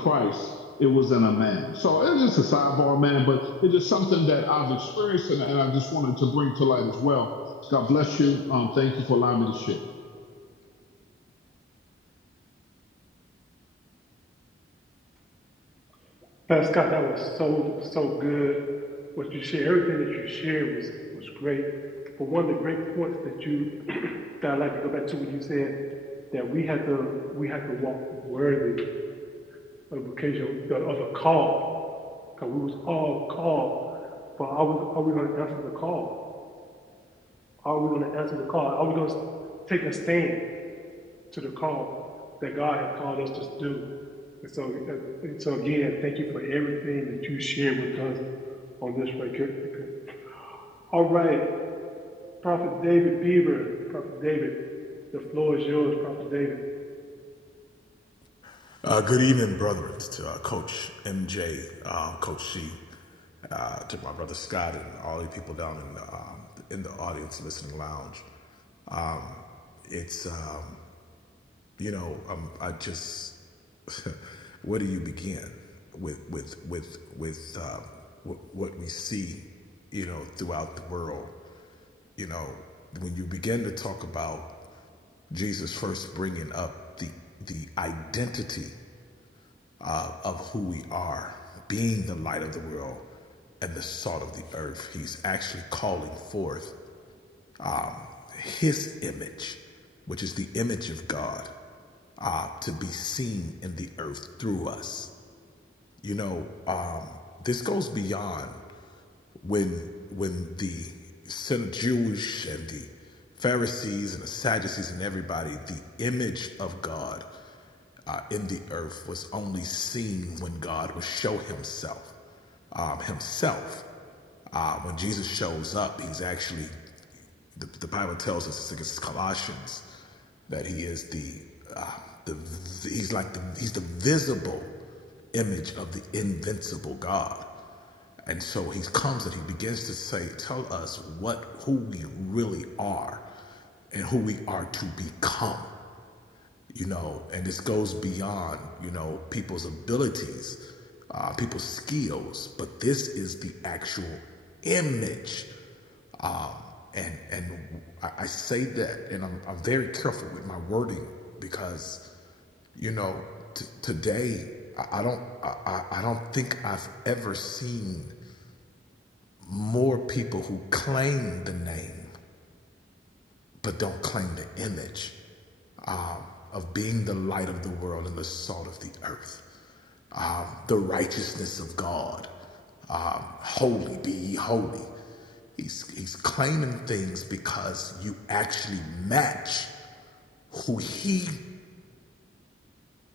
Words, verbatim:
Christ, it was in a man. So it's just a sidebar, man, but it's just something that I've experienced, and, and I just wanted to bring to light as well. God bless you. Um, thank you for allowing me to share. Pastor Scott, that was so, so good. What you shared, everything that you shared was, was great. But one of the great points that you, that I'd like to go back to when you said that we have to, we have to walk worthy of occasion, of a call. Because we was all called. But are we, are we going to answer the call? Are we going to answer the call? Are we going to take a stand to the call that God has called us to do? And so, and so again, thank you for everything that you shared with us on this record. All right, Prophet David Beaver, Prophet David, the floor is yours, Prophet David. Uh, good evening, brethren, to uh, Coach M J, uh, Coach C, uh, to my brother Scott, and all the people down in the, um, in the audience, listening lounge. Um, it's, um, you know, um, I just. Where do you begin with with with with uh, what we see, you know, throughout the world? You know, when you begin to talk about Jesus first bringing up the the identity uh, of who we are, being the light of the world and the salt of the earth, he's actually calling forth um, his image, which is the image of God. Uh, to be seen in the earth through us. You know, um, this goes beyond when when the Jewish and the Pharisees and the Sadducees and everybody, the image of God uh, in the earth was only seen when God would show himself. Um, himself. Uh, when Jesus shows up, he's actually, the, the Bible tells us, I think it's Colossians, that he is the uh, The, he's like the, he's the visible image of the invincible God. And so he comes and he begins to say, tell us what, who we really are and who we are to become, you know, and this goes beyond, you know, people's abilities, uh, people's skills, but this is the actual image. Um, and, and I, I say that, and I'm, I'm very careful with my wording, because, you know, t today I, I don't I, I don't think I've ever seen more people who claim the name but don't claim the image um, of being the light of the world and the salt of the earth, um, the righteousness of God, um, holy, be ye holy. He's he's claiming things because you actually match who he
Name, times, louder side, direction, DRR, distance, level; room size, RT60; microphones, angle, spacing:
voice 1, 0.0-7.3 7.6-9.8, left 4 dB, 85° left, 7 dB, 0.4 m, -23 dB
voice 2, 16.5-18.7 19.2-21.7 22.2-25.7 26.3-28.9 29.9-31.6 32.4-33.7 34.4-36.1 37.6-39.1 39.7-40.4 41.3-41.9 42.4-43.8 44.4-48.2 48.8-51.5 52.2-54.6 55.1-56.6, equal, ahead, 1 dB, 1.0 m, -27 dB
voice 3, 58.4-62.8 63.5-68.2 68.9-69.3 69.9-70.8 71.8-73.3 73.9-75.5 75.9-76.9 77.2-77.9 78.2-79.4 79.9-81.3 82.2-82.6 82.9-84.4 85.3-87.1 87.5-88.7 89.8-91.4 91.7-93.0 93.6-96.7 97.6-98.0 98.3-99.6 100.1-101.5 102.2-105.1 106.0-107.2 107.4-108.6 109.4-110.9 111.3-112.9 113.4-117.2 118.1-122.0 122.7-123.8 124.5-126.7 127.6-130.0 130.5-131.4 131.7-134.7 135.3-137.4 138.3-143.2 143.9-145.6 146.7-150.7 151.1-154.2 154.6-155.4 156.2-156.6 156.9-161.1 161.4-162.0 162.8-163.2 163.6-164.5 164.8-168.1 169.5-172.1 173.6-175.1 175.8-176.3 176.5-179.4 180.1-182.2 182.9-184.9 185.6-189.7 190.5-191.4, left 3 dB, 25° left, 10 dB, 0.4 m, -31 dB
16.0 x 9.0 x 4.0 m, 2.3 s
head